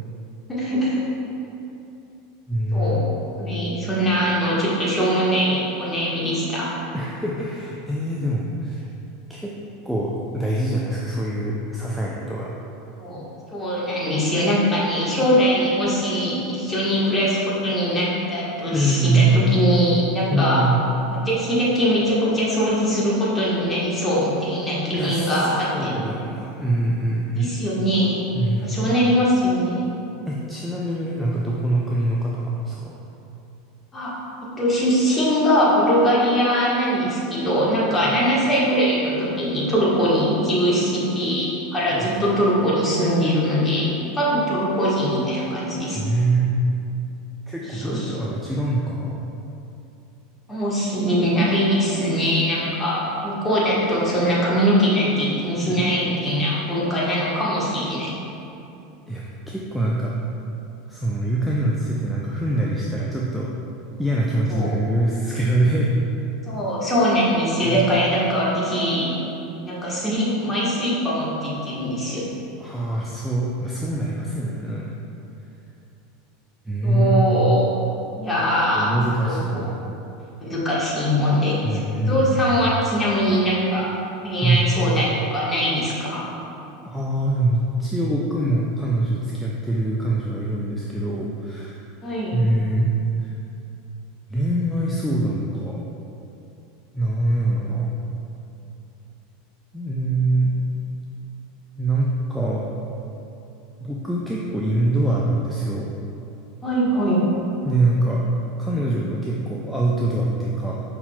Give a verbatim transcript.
そう。ね、そんな、あの、ちょっとしょうもないお悩みでした。えー、でも、結構大事じゃないですか、そういう些細なことが。そう、そうなんですよ。なんかね、将来もし一緒に暮らすことになったとうんしたときに、なんうん。うんうか、ん。私だけめちゃくちゃ掃除することになりそうみたいな懸いや、念があって。そうやんな。うんうんうん。ですよね。やっぱうん。そうなりますよね。え、ちなみになんかどこの国の方なんですか？あ、えっと、出身がブルガリアなんですけど、なんかななさいぐらいの時にトルコに移住してからずっとトルコに住んでいるので、多分トルコ人みたいな感じでうーすね。ん。結構そうそう。文化が違うのかな？かもしれないですね。なんか、向こうだとそんな髪の毛なんて気にしないみたいな文化なのかもしれない。いや、結構なんか、その床に落ちててなんか踏んだりしたらちょっと嫌な気持ちになそう。るっすけどね。そう、そうなんですよ。だから、なんか私、なんかスリ、マイスリッパ持って行ってるんですよ。ああ、そう、まあ、そうなりますよね。うん。うーん。そう。いやー、難しいな。難しい問題でうんす。ゾウうん。さんはちなみになんか恋愛うん。相談とかないですか？ああ、でも一応僕も彼女、付き合ってる彼女がいるんですけど、うはい。ーん、恋愛相談か。なんやろな。うーん、なんか、僕結構インドアなんですよ。はい、はい。で、なんか、彼女が結構アウトドアっていうか、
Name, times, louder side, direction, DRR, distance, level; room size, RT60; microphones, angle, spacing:
voice 1, 0.5-1.0 2.7-3.0 3.4-6.7 13.0-13.2 13.5-20.6 21.1-25.9 27.4-28.2 28.6-29.8 33.9-34.2 34.4-46.0 47.6-48.2 50.5-58.1 64.5-64.8 66.4-69.1 69.6-72.2 76.8-77.6 78.2-78.9 79.2-79.4 80.4-81.8 82.1-84.0 84.2-86.2 92.0-92.4 106.6-107.3, equal, 20° left, -7 dB, 1.3 m, -22 dB
voice 2, 2.5-3.1 6.9-8.9 9.3-9.5 9.8-12.5 18.7-19.5 20.3-20.8 24.9-25.3 25.7-27.6 28.3-28.8 30.3-33.0 38.0-38.1 41.8-42.3 45.9-46.5 47.5-49.2 55.6-55.8 59.1-60.1 60.9-63.5 64.0-65.9 67.6-67.8 72.6-75.0 76.7-77.3 78.7-79.8 81.6-82.5 84.4-84.7 86.9-91.8 92.3-92.9 94.3-95.8 97.0-97.9 99.7-100.5 101.8-102.6 103.8-105.9 107.6-108.2 108.6-110.8, right 2 dB, ahead, -5 dB, 0.4 m, -23 dB
5.6 x 3.9 x 2.2 m, 2.8 s
hypercardioid pair, 85°, 0 cm